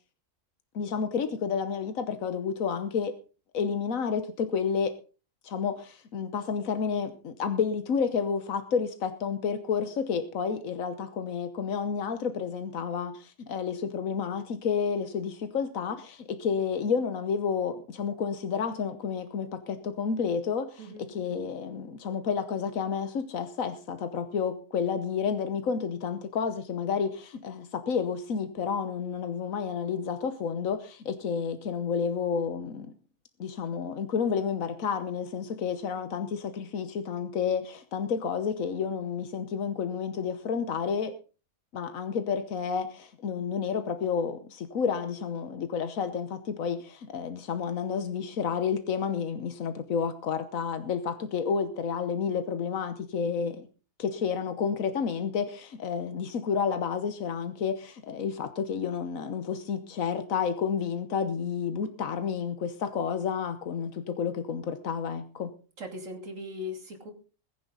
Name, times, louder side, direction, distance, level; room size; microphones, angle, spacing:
voice 1, 0.7-3.2 3.5-5.0 5.4-32.9 33.4-41.2 41.7-53.7 54.0-65.5, left 6 dB, 90° left, 1.5 m, -30 dB
voice 2, 65.8-67.1, left 2 dB, 75° right, 3.1 m, -39 dB
21.5 x 10.0 x 4.0 m
omnidirectional pair, 1.4 m